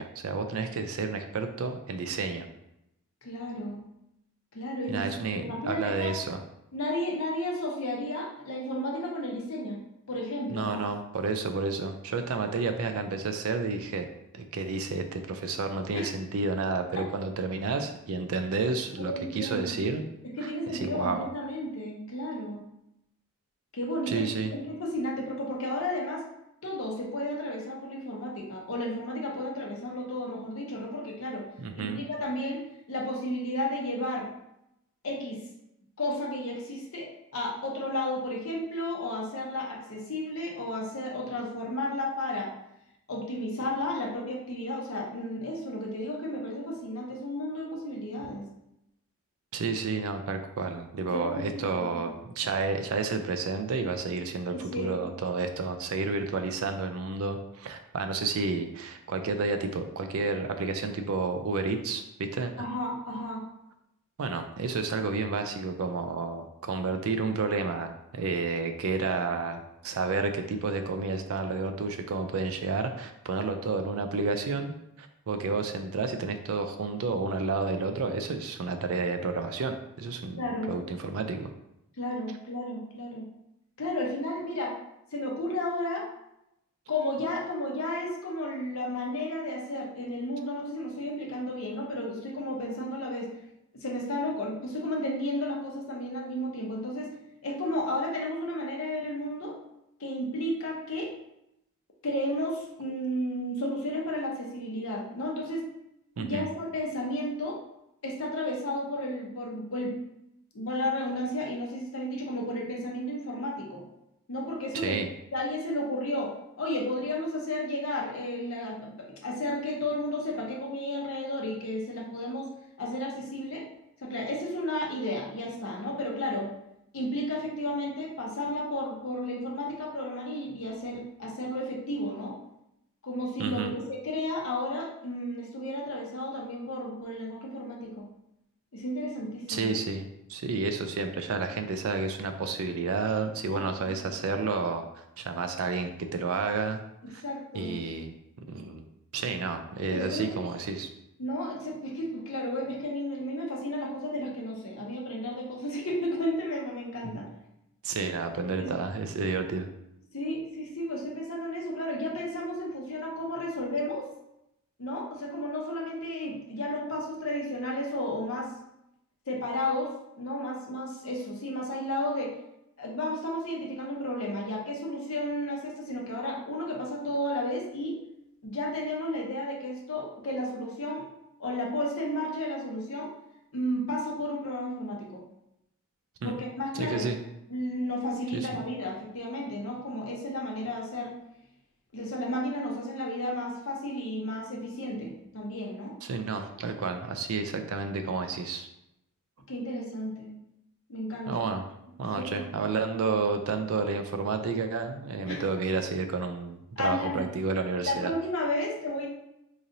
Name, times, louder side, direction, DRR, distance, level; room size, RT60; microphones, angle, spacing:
voice 1, 0.0-2.5 4.9-6.4 10.5-14.1 14.3-20.0 20.4-21.3 24.1-24.5 31.6-32.0 49.5-62.5 64.2-81.5 106.2-106.5 114.7-115.1 133.4-133.7 139.5-146.8 147.1-147.2 147.5-148.1 148.5-148.8 149.1-150.9 157.0-157.2 157.8-159.7 186.2-186.3 186.7-187.2 188.3-188.6 196.0-198.7 201.3-201.6 202.0-208.1, right 4 dB, 90° right, 7 dB, 0.4 m, -31 dB
voice 2, 3.2-3.8 4.5-5.1 5.3-6.1 6.7-9.8 10.1-10.8 15.9-16.1 19.1-19.8 20.4-22.6 23.7-24.3 24.7-26.2 26.6-31.4 31.7-34.3 35.0-35.4 36.0-42.5 43.1-48.4 51.1-52.0 54.5-55.0 62.6-63.4 80.4-80.7 82.0-83.2 83.8-84.7 85.1-86.1 86.9-93.3 93.7-97.2 97.4-99.6 100.0-101.1 102.0-105.7 106.2-107.6 108.0-109.9 110.5-113.8 114.3-115.0 115.3-116.3 116.6-122.5 122.8-123.6 124.0-126.5 126.9-132.4 133.0-138.0 138.7-139.8 143.5-144.0 147.2-147.8 149.9-150.4 151.2-157.3 158.6-158.7 160.1-164.0 164.8-168.5 169.3-172.3 172.8-178.0 178.4-181.0 181.4-183.1 183.5-185.2 186.2-187.1 187.5-191.1 191.9-196.0 199.5-200.3 200.9-201.4 202.2-202.6 205.3-205.4 206.8-207.2 207.8-209.1, left 1 dB, 75° left, -1 dB, 0.9 m, -33 dB
3.8 x 3.1 x 2.7 m, 0.83 s
head